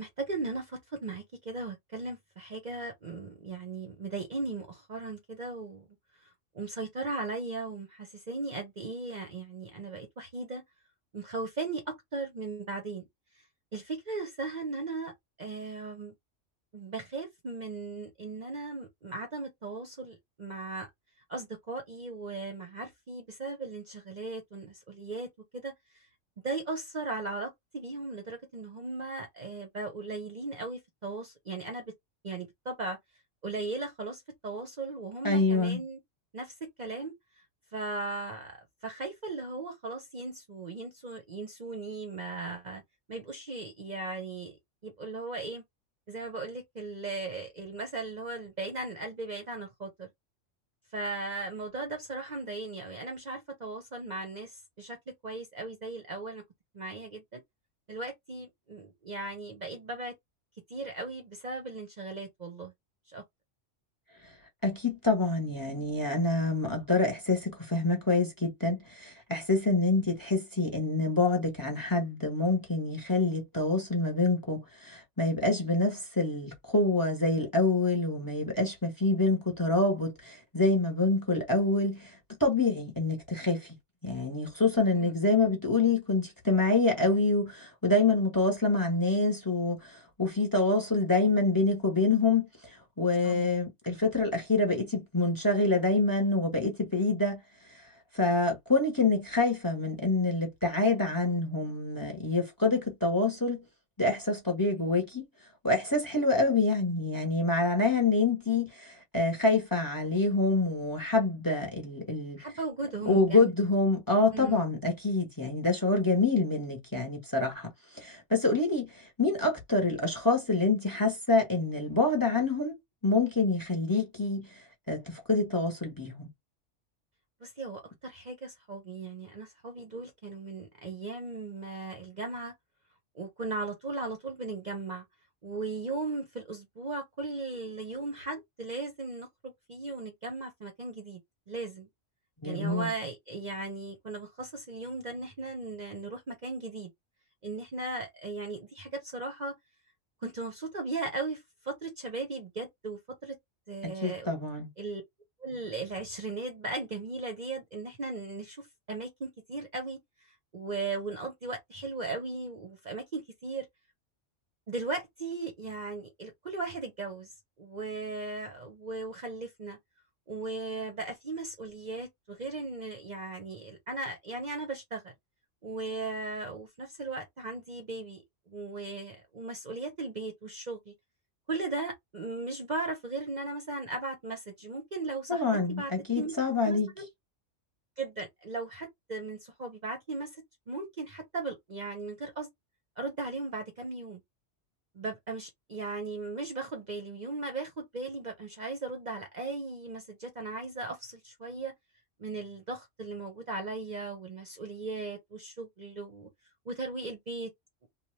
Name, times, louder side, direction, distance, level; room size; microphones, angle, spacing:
voice 1, 0.0-5.8 6.5-10.6 11.1-13.0 13.7-15.1 15.4-16.1 16.7-20.9 21.3-26.0 26.4-31.9 32.2-33.0 33.4-36.0 36.3-37.1 37.7-38.6 38.8-42.8 43.1-44.6 44.8-45.6 46.1-50.1 50.9-56.4 56.7-57.4 57.9-60.1 60.7-62.7 63.1-63.2 84.9-85.4 93.2-93.5 112.4-113.5 114.3-114.6 127.4-132.5 133.1-135.0 135.4-141.2 141.5-141.9 142.4-146.9 147.4-149.5 150.2-153.4 153.7-154.3 154.8-155.0 155.4-158.6 158.9-160.0 160.5-163.7 164.7-167.3 167.6-169.8 170.3-175.1 175.6-178.2 178.5-180.9 181.5-186.4 186.6-187.1 188.0-190.3 190.7-192.5 193.0-194.2 194.9-201.7 202.2-206.3 206.7-207.5, right 3 dB, 45° right, 0.7 m, -37 dB
voice 2, 35.2-35.8 64.6-82.1 82.4-83.7 84.0-92.5 93.0-97.4 98.1-103.6 104.0-105.2 105.6-112.4 113.1-118.9 119.2-122.7 123.0-124.5 124.9-126.3 142.4-142.9 153.8-154.7 185.3-186.9, left 3 dB, 20° left, 0.8 m, -26 dB
2.8 x 2.3 x 3.1 m
omnidirectional pair, 1.3 m